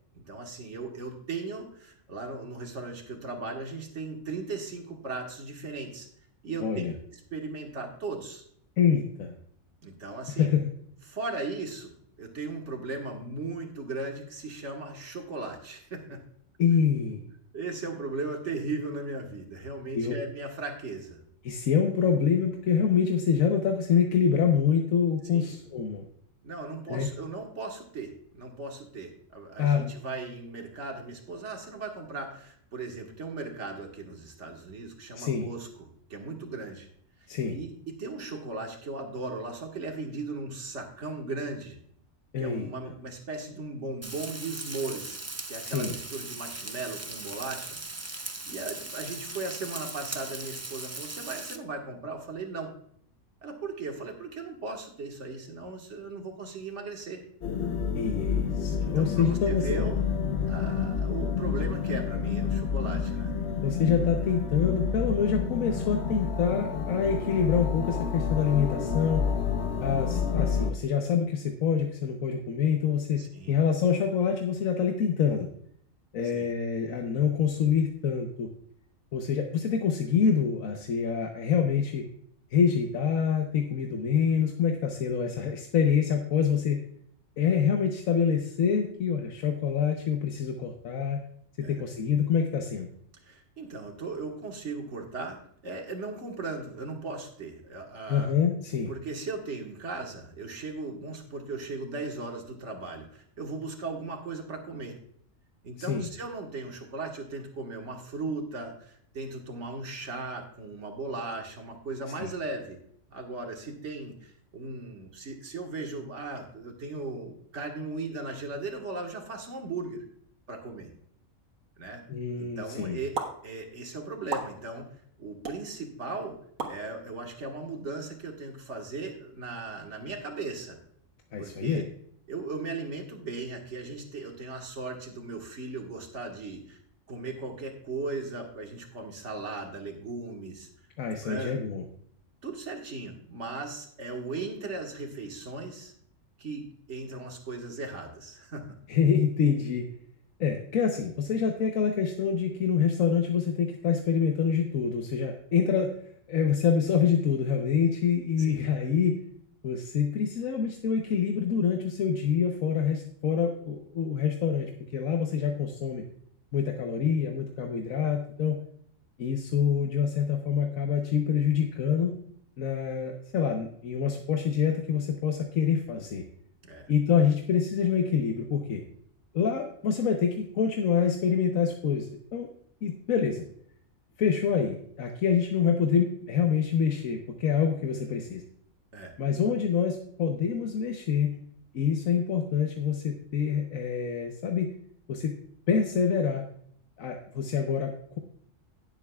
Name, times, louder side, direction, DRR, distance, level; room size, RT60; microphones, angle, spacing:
voice 1, 0.1-6.1 6.4-6.9 7.3-8.4 9.8-10.5 11.1-11.9 12.2-16.2 17.5-21.2 25.3-25.6 26.4-35.7 36.1-36.9 37.5-41.8 42.4-45.2 45.5-47.8 48.1-52.7 53.4-57.2 58.8-60.0 60.5-63.3 73.2-73.6 76.2-76.5 91.6-91.8 93.2-98.3 98.9-105.0 105.6-112.8 113.1-120.0 120.5-120.9 121.8-122.0 122.4-124.9 125.2-126.4 126.7-130.8 131.4-131.9 132.3-136.8 137.1-140.7 141.2-141.6 142.4-145.9 146.4-148.8 158.4-158.6 176.6-176.9 188.9-189.1, right 3 dB, 60° right, 1 dB, 1.9 m, -37 dB
voice 2, 6.6-6.9 8.8-9.4 10.4-10.7 16.6-17.2 19.9-20.1 21.4-26.0 26.9-27.1 29.6-29.9 35.2-35.5 37.3-37.6 42.3-42.7 45.6-45.9 57.9-59.8 63.6-69.3 69.8-75.5 76.1-78.5 79.1-82.0 82.5-86.8 87.4-91.2 91.6-92.9 98.1-98.9 105.8-106.1 112.2-112.3 122.1-123.0 131.3-131.8 141.0-141.8 148.9-149.8 150.4-155.9 156.3-159.2 159.6-166.0 166.5-168.6 169.2-172.2 172.6-176.2 176.9-178.8 179.3-182.5 182.8-183.4 184.2-188.4 189.2-191.4 191.7-194.7 195.1-195.4 195.7-196.4 197.0-198.2, left 7 dB, 90° left, 3 dB, 1.3 m, -26 dB
Frying (food), 44.0-51.6, right 2 dB, 20° right, 0.5 m, -39 dB
sound 1, 57.4-70.7, left 6 dB, 60° left, 1.1 m, -29 dB
sound 2, 123.1-123.3 124.3-124.5 125.4-125.6 126.6-126.8, right 4 dB, 85° right, 1.9 m, -31 dB
17.5 x 7.5 x 2.3 m, 0.65 s
omnidirectional pair, 1.4 m